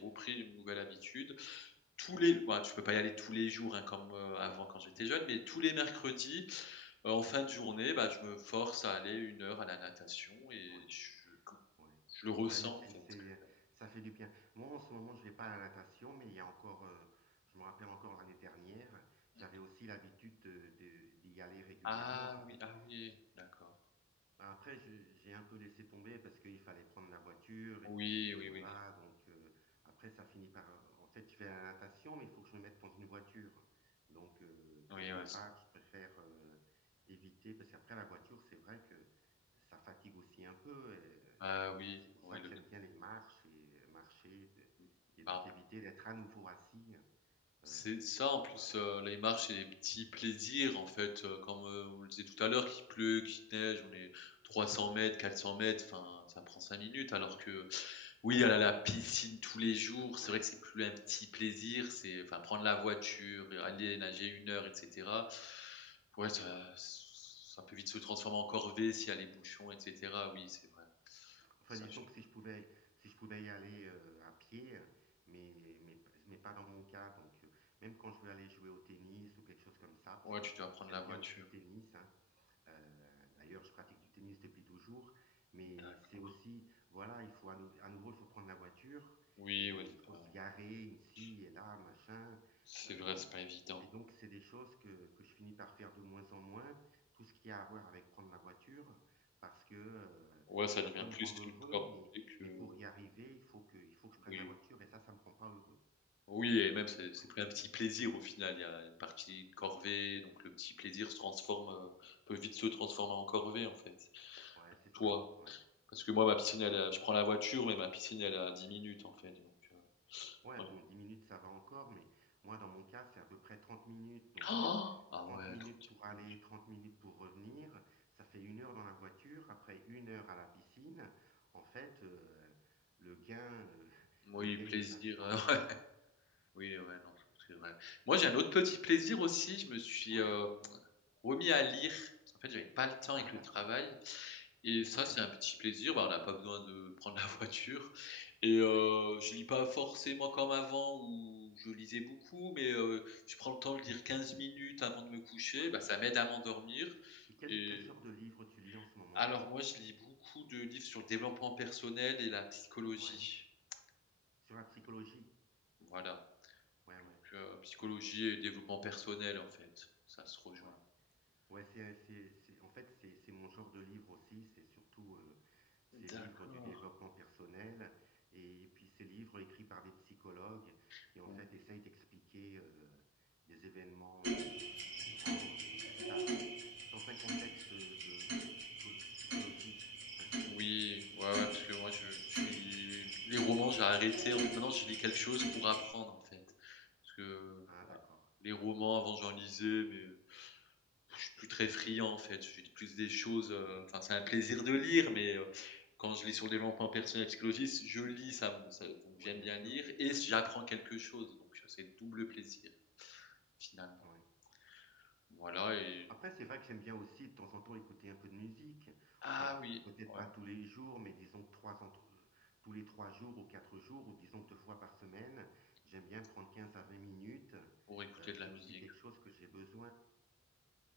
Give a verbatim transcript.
repris une nouvelle habitude. Tous les, bah, tu peux pas y aller tous les jours hein, comme euh, avant quand j'étais jeune, mais tous les mercredis, euh, en fin de journée, bah, je me force à aller une heure à la natation et je, Oui. je le Ouais, ressens en c'est, fait. c'est- ça fait du bien. Moi, en ce moment, je vais pas à la natation, mais il y a encore, euh, je me rappelle encore l'année dernière, j'avais aussi l'habitude de- de- d'y aller régulièrement. Ah oui, ah oui, d'accord. Après, je- j'ai un peu laissé tomber parce qu'il fallait prendre la voiture et Oui, puis oui, oui. voilà. Donc euh, après, ça finit par. En fait, je fais la natation, mais il faut que je me mette dans une voiture. Donc euh, Oui, quelque ouais, part, je préfère euh, éviter parce qu'après la voiture, c'est vrai que ça fatigue aussi un peu. Et, euh, ah oui, c'est pour ça ouais, que le, j'aime bien les marches et euh, marcher et donc bah, éviter d'être à nouveau assis. Euh, c'est ça en plus, voilà. heu, les marches, c'est des petits plaisirs en fait, heu, comme, heu, on le disait tout à l'heure, qu'il pleut, qu'il neige, on est trois cents mètres, quatre cents mètres, enfin, ça prend cinq minutes alors que oui, aller à la piscine tous les jours, c'est vrai que c'est plus un petit plaisir, c'est enfin prendre la voiture, aller nager une heure et cetera. Ouais, ça ça peut vite se transformer en corvée s'il y a les bouchons et cetera. Oui, c'est vrai. Enfin, Ça disons je que si je pouvais, si je pouvais y aller euh, à pied, euh, mais, mais, mais pas dans mon cas. Donc, euh, même quand je veux aller jouer au tennis ou quelque chose comme ça, parce ouais, que tu dois prendre la j'aime bien aussi le voiture. tennis, hein. Euh, D'ailleurs, je pratique du tennis depuis toujours. Mais c'est D'accord. aussi, voilà, il faut à, nou- à nouveau, il faut prendre la voiture Oui, ouais, et il c'est faut se pas garer ici et là, machin. c'est vrai, c'est Euh, pas et évident. donc, c'est des choses que, que je finis par faire de moins en moins. Tout ce qui a à voir avec prendre la voiture, parce que euh, Ouais, ça ça devient peut me plus rendre une heureux, mais, corvée mais que pour y arriver, il faut que, il faut que je prenne la oui. voiture et ça, ça me rend pas heureux. Oui et même c'est c'est plus un petit plaisir au final. Il y a une partie corvée, donc le petit plaisir se transforme, heu, peut vite se transformer en corvée, en fait. Ouais, c'est ça. Toi? Ouais, Parce que moi, ma piscine, elle est je prends la voiture, mais ma piscine, elle est à dix minutes, en fait, donc heu, ouais, ouais. bon, dix minutes, ça va encore, mais moi, dans mon cas, c'est à peu près trente minutes. Donc, euh, Ah trente ouais, minutes trente pour aller, minutes. trente minutes pour revenir. Ça fait une heure dans la voiture, après une heure à la piscine. En fait, euh, le gain, euh, le Oui, gain, il est plaisir, heu, vachement. ouais. euh, Oui, ouais, non, c'est vrai. Moi, j'ai un autre petit plaisir aussi, je me suis, ouais, heu, remis à lire. En fait, j'avais pas le temps avec le voilà. travail et ça, c'est Ouais, un petit plaisir. Bah, on n'a pas besoin de prendre la voiture et heu, je lis pas forcément comme avant où je lisais beaucoup, mais heu, je prends le temps de lire quinze minutes avant de me coucher, bah, ça m'aide à m'endormir et quelle, quelle et sorte de livre tu lis en ce moment? alors moi, je lis beaucoup de livres sur le développement personnel et la Ouais, psychologie. sur la psychologie. Voilà, Ouais, donc ouais, heu, psychologie et développement personnel, en fait, ça se ouais. rejoint. Ouais, c'est, c'est, c'est- en fait, c'est, c'est mon genre de livre aussi. C'est surtout euh, ces livres du D'accord. développement personnel et, puis ces livres écrits par des psychologues qui, en fait, essayent d'expliquer euh, des événements euh, en, ça, dans un contexte de, de psycho- psychologique principalement. Oui, ouais, ouais, parce que moi, je je suis les romans, j'ai arrêté. En fait, maintenant, je lis quelque chose pour apprendre, en fait. Parce que, Ah, voilà, d'accord. les romans, avant, j'en lisais, mais je suis plus très friand, en fait. Je lis plus des choses, heu, enfin, c'est un plaisir de lire, mais heu, quand je lis sur le développement personnel, psychologie, je lis, ça me ça donc Oui, j'aime bien bien sûr. lire et j'apprends quelque chose, donc c'est double plaisir, finalement. Ouais. Voilà et Après, c'est vrai que j'aime bien aussi de temps en temps écouter un peu de musique. Enfin, ah oui, peut-être ouais. pas tous les jours, mais disons que trois entre, tous les trois jours ou quatre jours, ou disons deux fois par semaine, j'aime bien prendre quinze à vingt minutes. Pour écouter Euh, de la c'est aussi musique. quelque chose que j'ai besoin.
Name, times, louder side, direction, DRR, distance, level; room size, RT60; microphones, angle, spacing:
voice 1, 0.0-1.7 2.0-11.6 12.1-12.8 21.8-23.7 27.8-28.6 34.9-35.4 41.4-42.4 45.3-45.4 47.7-71.4 80.2-81.4 85.8-85.9 89.4-90.2 91.2-91.3 92.7-93.8 100.5-101.3 102.3-102.8 104.3-104.5 106.3-114.6 114.9-115.2 115.5-115.6 115.9-119.8 120.1-120.7 124.4-125.5 134.3-135.6 136.6-137.1 137.4-140.7 141.2-142.1 142.4-143.2 143.5-157.8 158.7-158.8 159.2-163.4 165.8-166.2 166.4-166.5 167.2-169.9 170.3-170.8 175.9-176.7 180.9-181.4 190.5-197.6 197.9-198.0 198.4-200.6 201.1-212.6 213.0-213.3 213.6-214.0 214.6-214.9 215.3-216.1 219.2-219.8 220.1-220.2 227.9-228.8, left 6 dB, 60° left, 8 dB, 0.3 m, -39 dB
voice 2, 12.4-22.9 24.4-36.6 37.1-39.1 39.5-41.4 42.1-44.7 45.2-47.0 47.6-48.1 48.5-48.8 60.1-60.4 71.4-89.2 89.6-93.4 93.8-100.4 101.0-102.1 102.4-105.8 107.2-107.3 114.6-115.1 115.4-115.5 120.4-124.7 125.2-135.6 140.1-140.4 143.2-143.7 144.9-145.2 148.6-148.8 155.5-155.8 157.4-159.3 162.9-163.3 164.4-165.3 166.9-167.2 167.8-167.9 170.6-170.8 171.5-183.0 183.5-190.8 197.7-198.3 203.6-203.8 209.1-209.8 214.0-214.2 215.9-227.7 228.2-229.9, right 3 dB, 45° right, 8 dB, 0.4 m, -55 dB
sound 1, 184.2-195.9, right 2 dB, 80° right, 0.7 m, -43 dB
4.3 x 2.8 x 3.2 m, 0.86 s
head